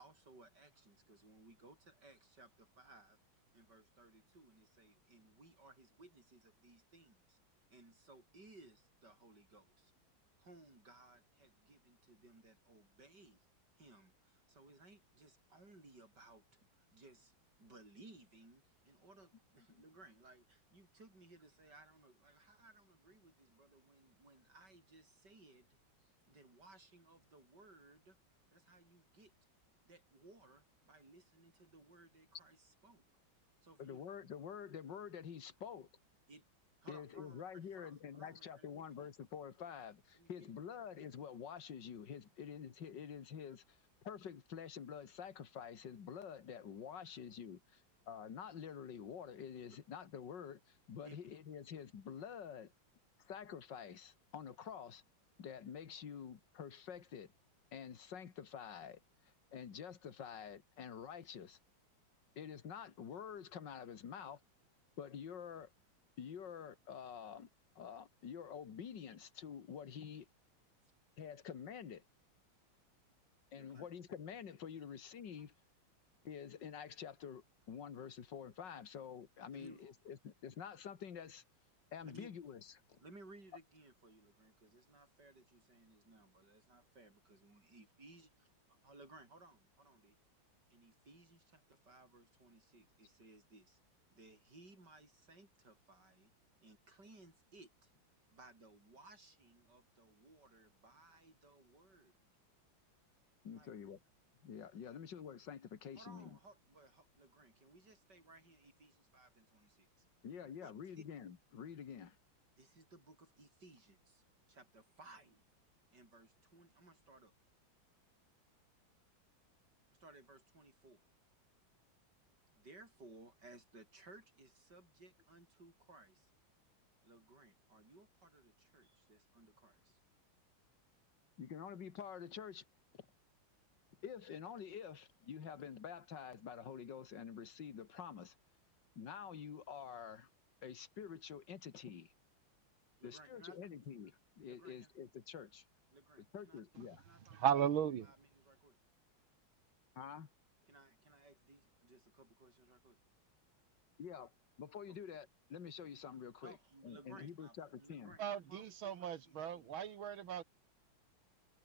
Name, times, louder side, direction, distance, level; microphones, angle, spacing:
voice 1, 0.0-3.2 3.5-7.4 7.7-9.9 10.4-13.5 13.8-17.3 17.6-28.2 28.5-29.3 29.8-33.0 33.6-34.0 36.3-36.5 36.8-38.8 40.1-40.5 47.1-47.2 51.0-51.2 73.6-73.9 79.5-79.9 82.0-82.3 83.0-88.3 88.8-90.2 90.7-93.8 94.1-96.3 96.6-97.9 98.3-102.1 103.5-103.7 105.9-110.1 110.6-111.0 112.6-114.2 114.5-115.4 115.9-117.3 120.0-121.0 122.6-126.3 127.0-130.0 143.0-143.6 144.5-144.9 145.9-146.6 147.0-147.6 148.0-148.8 150.7-153.0 154.9-155.0 156.4-159.7, right 2 dB, 55° right, 8.4 m, -61 dB
voice 2, 33.8-35.9 36.9-43.6 44.0-52.7 53.2-55.0 55.4-57.3 57.7-61.6 62.4-64.4 65.0-65.7 66.2-67.5 67.8-70.3 71.2-72.0 73.5-75.5 76.2-81.4 81.9-83.0 103.4-104.0 104.4-106.4 110.2-112.2 131.4-132.6 132.9-133.1 134.0-138.3 139.0-140.3 140.6-142.1 143.0-145.6 146.2-147.0 150.0-150.3 154.0-154.3 154.6-156.6 156.8-158.2, left 7 dB, 60° left, 2.4 m, -48 dB
voice 3, 147.4-148.1 158.2-160.4, right 9 dB, 85° right, 2.2 m, -36 dB
omnidirectional pair, 2.2 m